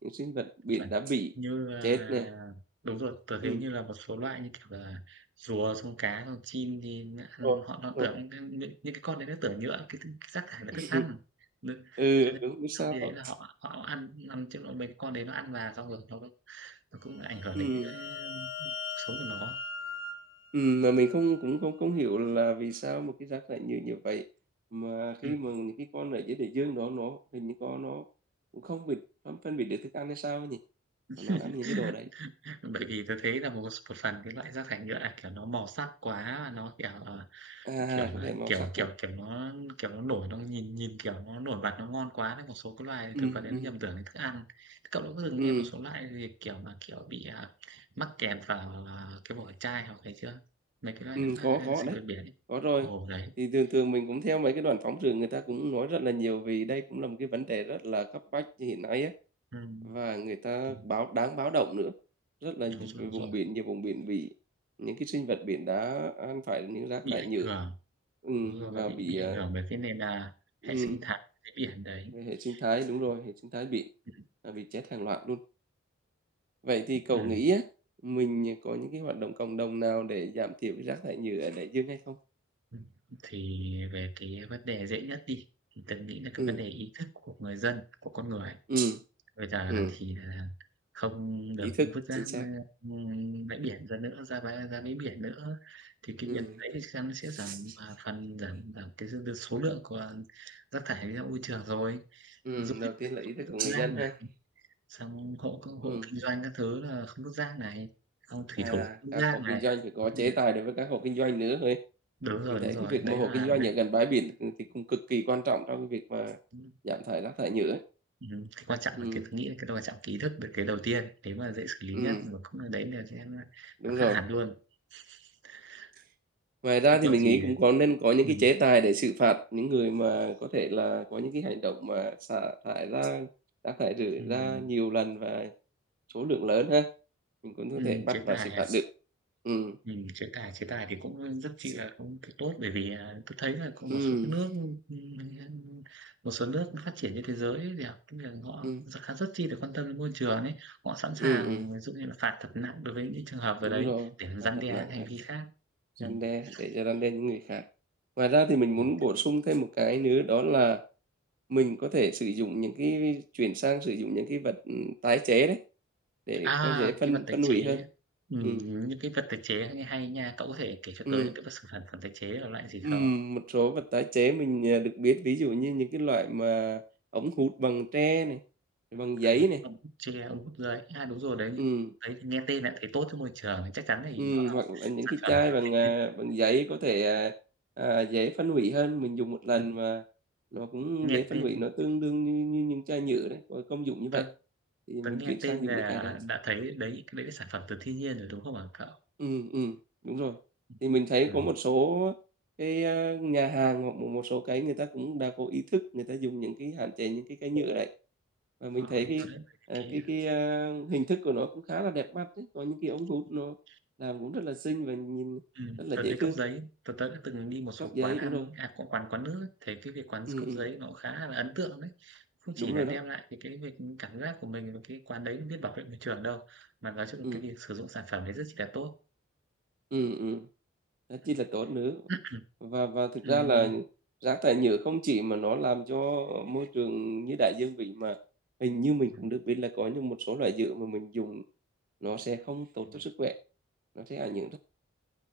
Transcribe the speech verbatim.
những sinh vật biển Chuẩn. đã bị Như chết nè. là đúng rồi, tớ thấy Ừm. như là một số loại như kiểu là rùa, xong cá, xong chim thì nã Rồi, họ nó rồi. tưởng những những những cái con đấy nó tưởng nhỡ cái thức rác thải là thức ăn. N Ừ, cho nên đúng, sau khi đấy sao? là họ họ ăn ăn chứ mấy cái con đấy nó ăn vào xong rồi nó nó cũng ảnh hưởng đến cái, Ừm. cuộc sống của nó. Ừm, mà mình không cũng không không hiểu là vì sao một cái rác thải nhựa như vậy, mà khi Ừm. mà những cái con ở dưới đại dương đó nó hình như con nó cũng không biệt không phân biệt được thức ăn hay sao ấy nhỉ? Mà nó ăn những cái đồ đấy. Bởi vì tớ thấy là một s một phần cái loại rác thải nhựa là, kiểu, nó màu sắc quá và nó, kiểu, ờ, kiểu, À, có thể ờ, màu kiểu sắc kiểu à? kiểu, nó, kiểu, nó nổi nó nhìn nhìn, kiểu, nó nổi bật, nó ngon quá nên một số cái loài thực vật Ừm, ấy nó ừm. nhầm tưởng đến thức ăn. Thế cậu đã có từng nghe một Ừm. số loại gì, kiểu mà, kiểu, bị, à, mắc kẹt vào, à, cái vỏ chai hoặc ấy chưa? Mấy cái loại Ừm, có, có sinh đấy, vật biển ấy. có rồi. Ồ, đấy. Thì thường thường mình cũng theo mấy cái đoàn phóng sự người ta cũng nói rất là nhiều vì đây cũng là một cái vấn đề rất là cấp bách hiện nay á, Ừm. và người ta Ừm. báo đáng báo động nữa. Rất là Đúng rồi, đúng rồi. vùng biển nhiều vùng biển bị những cái sinh vật biển đã ăn phải những rác Bị thải ảnh nhựa. hưởng. Đúng rồi, Ừm, và và bị bị, bị ảnh à hưởng bởi cái nền, à, hệ sinh ừm. thái dưới biển đấy. Về hệ sinh thái, đúng rồi, hệ sinh thái biển, Ừm. là bị chết hàng loạt luôn. Vậy thì cậu Ừm. nghĩ á, mình, à, có những cái hoạt động cộng đồng nào để giảm thiểu cái rác thải nhựa ở đại dương hay không? Ừm, thì về cái vấn đề dễ nhất đi, thì tớ nghĩ là cái vấn đề Ừm. ý thức của người dân, của con người. Ừm. Bây giờ Ừm. thì là không Ý được thức, vứt chính rác ra, xác. ừm, bãi biển ra nữa ra bãi ra bãi biển nữa, thì cái việc Ừm. đấy thì chắc chắn nó sẽ giảm, à, phần giảm giảm cái dư dư số lượng của rác thải ra môi trường rồi. Du Ừm, đầu lịch tiên là ý thức của người rác dân này, ha. xong hộ c hộ Ừm. kinh doanh các thứ là không vứt rác này, xong thủy thủ À, vứt các rác hộ kinh này. doanh phải có chế tài đối với các hộ kinh doanh nữa thôi. Đúng Mình rồi, đúng thấy cái rồi, việc mà đấy hộ kinh là doanh ở đấy. gần bãi biển, ừm, thì cũng cực kỳ quan trọng trong cái việc mà Ừm. giảm thải rác thải nhựa ấy. Ừm, cái quan trọng là cái tớ Ừm. nghĩ là cái quan trọng cái ý thức được cái đầu tiên, nếu mà dễ xử lý nhất Ừm. mà cũng là đấy là sẽ là nó Đúng khác rồi. hẳn luôn. Ngoài Thế ra thì cậu mình nghĩ thì cũng có nên có những cái ừm. chế tài để xử phạt những người mà có thể là có những cái hành động mà xả thải ra rác thải rưởi ra Ừm. nhiều lần và số lượng lớn ha, mình cũng có thể Ừm, bắt chế và xử tài à? phạt được. Ừm. Ừm, chế tài chế tài thì cũng rất chi là cũng t tốt, bởi vì, à, tớ thấy là có một số cái Ừm. nước, ừm, ừm, một số nước phát triển trên thế giới ấy thì, à, tức là họ Ừm. rất khá rất chi là quan tâm đến môi trường ấy. Họ sẵn Ừm, ừm. sàng ví dụ như là phạt thật nặng đối với những trường hợp về Đúng đấy rồi, để phạt răn thật đe những nặng hành vi khác. Ừm. răn đe để cho răn đe những người khác. Ngoài ra thì mình Ừm. muốn bổ sung thêm một cái nữa đó là mình có thể sử dụng những cái chuyển sang sử dụng những cái vật, ừm, tái chế đấy, để có dễ À, cái vật phân tái phân hủy chế, hơn. ừm, Ừm. những cái vật tái chế nghe hay nha. Cậu có thể kể cho tớ những Ừm. cái vật sản phẩm phẩm tái chế là loại gì không? Ừm, một số vật tái chế mình, à, được biết ví dụ như những cái loại mà ống hút bằng tre này, bằng À, giấy này. ống hút tre, ống hút giấy. À, đúng rồi đấy, Ừm. đấy thì nghe tên đã thấy tốt cho môi trường thì chắc chắn thì nó Ừm, là một hoặc là những sản cái phẩm chai bằng, à, bằng giấy có thể, à, à, dễ phân hủy hơn, mình dùng một lần Ừm. mà nó cũng Nghe dễ phân hủy, nó tên tương đương như như những chai nhựa đấy, có công dụng như vậy, Tớ thì tớ mình nghe chuyển sang tên dùng những cái đấy. là đã thấy đấy cái đấy là sản phẩm từ thiên nhiên rồi, đúng không hả cậu? Ừm, ừm, đúng rồi. Ừm, Thì mình thấy có ừm. một số cái, a, nhà hàng hoặc một một số cái người ta cũng đã có ý thức, người ta dùng những cái hạn chế những cái cái nhựa đấy. Và mình thấy Ờ, cái, đấy, à, cái, cái, a, hình thức của nó cũng khá là đẹp mắt đấy, có những cái ống hút nó làm cũng rất là xinh và nhìn Ừm, rất là tớ dễ thấy cốc thương. giấy, tớ tớ đã từng đi một Cốc số quán giấy, đúng rồi. ăn à, quán quán quán nước ấy, thấy cái việc quán s Ừm, cốc ừm. giấy nó khá là ấn tượng đấy. Không chỉ Đúng là rồi đó. đem lại cái cái việc cảm giác của mình và cái quán đấy biết bảo vệ môi trường đâu, mà nói chung là cái Ừm. việc sử dụng sản phẩm đấy rất chi là tốt. Ừm, ừm, rất chi là tốt nữa. Và và thực ra là Ừm. rác thải nhựa không chỉ mà nó làm cho môi trường như đại dương bị mà hình như mình cũng được biết là có như một số loại nhựa mà mình dùng nó sẽ không tốt cho sức khỏe, nó sẽ ảnh hưởng rất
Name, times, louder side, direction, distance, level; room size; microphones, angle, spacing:
voice 1, 0.0-1.3 1.8-2.3 3.4-3.6 7.4-7.6 8.0-8.1 10.7-11.0 12.0-13.1 17.5-17.9 20.5-24.2 24.7-28.0 28.5-29.0 29.2-30.6 31.2-32.0 37.6-38.5 43.1-43.7 45.4-45.7 51.2-52.0 52.5-52.9 53.4-58.1 58.3-59.1 59.8-61.9 62.4-64.3 64.8-67.5 68.2-69.4 70.6-71.0 72.1-73.9 74.4-75.4 76.6-77.6 78.0-82.2 86.4-86.6 88.7-89.0 89.7-89.9 91.6-91.9 92.2-92.4 96.3-96.5 97.3-97.8 102.5-104.1 105.8-106.1 108.6-109.2 109.5-111.8 112.5-116.4 116.8-117.8 119.0-119.2 121.9-122.2 123.8-124.2 126.6-133.3 133.6-135.5 136.1-136.9 137.4-138.8 139.4-139.8 141.7-141.8 143.9-144.3 148.6-148.8 151.2-151.6 153.7-154.1 154.7-154.8 156.0-157.6 158.2-160.8 161.5-165.6 166.3-167.8 168.4-168.6 171.1-171.3 172.8-176.8 177.1-178.4 178.9-179.6 181.6-181.9 184.2-187.3 187.8-190.0 190.5-194.2 194.9-196.1 199.2-199.8 200.0-200.4 200.8-202.2 202.6-207.9 208.6-209.3 209.7-213.5 214.0-215.4 215.8-216.4 217.8-218.5 220.3-220.6 222.6-223.0 227.2-227.4 229.9-230.5 231.1-232.0 232.6-233.8 234.2-238.2 238.6-241.4 242.0-243.4 244.0-244.6, right 3 dB, 45° right, 0.5 m, -29 dB
voice 2, 1.4-2.5 2.8-11.2 11.6-12.4 12.7-19.6 25.2-25.3 31.1-50.4 50.8-52.3 52.8-53.3 59.5-60.0 60.7-60.9 62.7-63.4 67.0-67.7 68.4-70.3 70.6-71.2 71.4-72.1 72.4-72.6 77.1-77.4 82.7-82.9 83.2-85.4 85.8-88.6 89.4-90.5 90.9-102.9 103.4-104.1 104.9-107.9 108.3-109.7 110.1-110.3 112.2-113.7 116.5-116.7 118.2-124.5 124.9-125.9 127.0-127.5 128.2-128.4 134.2-134.7 137.7-138.6 139.8-155.5 156.0-156.6 166.4-167.9 168.3-173.1 179.2-179.7 180.0-181.6 182.0-185.4 189.5-189.6 191.0-191.6 194.1-194.3 195.0-199.0 200.7-200.8 201.3-201.4 207.5-207.8 208.8-209.4 209.7-210.1 215.5-228.9 231.2-231.3 232.1-232.4 233.2-233.7 239.2-239.3 242.9-243.0, right 3 dB, 60° right, 1.0 m, -36 dB
sound 1, 17.2-21.6, left 5 dB, 80° left, 2.0 m, -40 dB
15.5 x 5.9 x 4.4 m
head